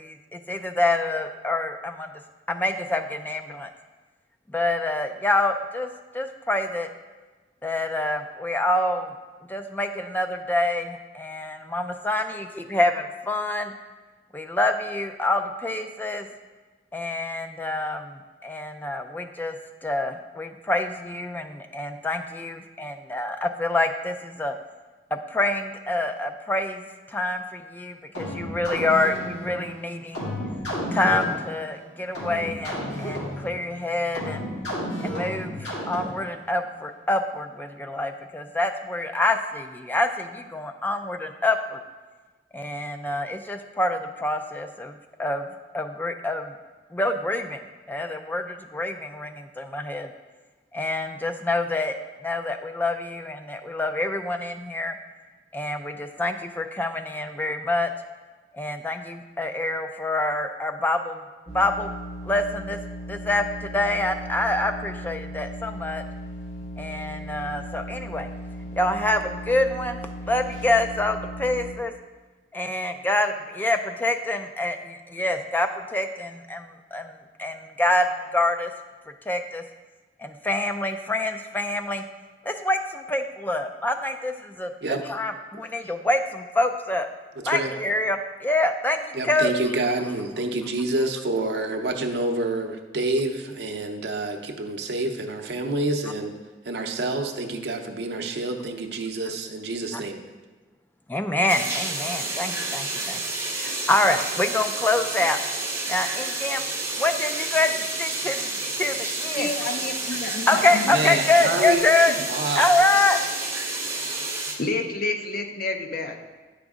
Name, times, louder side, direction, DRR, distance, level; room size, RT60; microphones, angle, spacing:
voice 1, 0.0-2.1 2.5-3.7 4.5-5.9 6.1-6.9 7.6-9.1 9.5-13.7 14.3-16.3 16.9-18.1 18.4-19.6 19.8-24.6 25.1-30.4 30.9-34.4 35.0-41.8 42.5-45.5 45.7-46.5 46.9-47.6 47.9-50.1 50.7-51.9 52.2-55.0 55.5-57.9 58.5-61.3 61.5-62.0 62.2-62.8 63.1-66.0 66.8-68.3 68.7-70.0 70.3-71.9 72.5-77.1 77.4-78.1 78.3-78.7 79.3-79.6 80.2-82.0 82.5-87.1 87.5-89.0 89.2-89.5 101.1-103.2 103.5-105.4 105.9-106.6 107.0-109.5 110.5-112.1 112.6-113.2, left 2 dB, 10° left, 6 dB, 0.3 m, -26 dB
sound 1, 28.1-36.4, equal, 75° left, 2.4 m, -33 dB
sound 2, 61.5-71.7, equal, 35° left, 1.5 m, -37 dB
voice 2, 89.1-96.3 96.7-100.2 110.5-112.7, right 2 dB, 70° right, 4 dB, 0.7 m, -28 dB
sound 3, 101.5-114.5, right 2 dB, 15° right, 0.8 m, -30 dB
voice 3, 109.4-110.9 114.6-116.2, left 3 dB, 55° left, 5 dB, 0.6 m, -29 dB
8.6 x 5.0 x 3.6 m, 1.3 s
head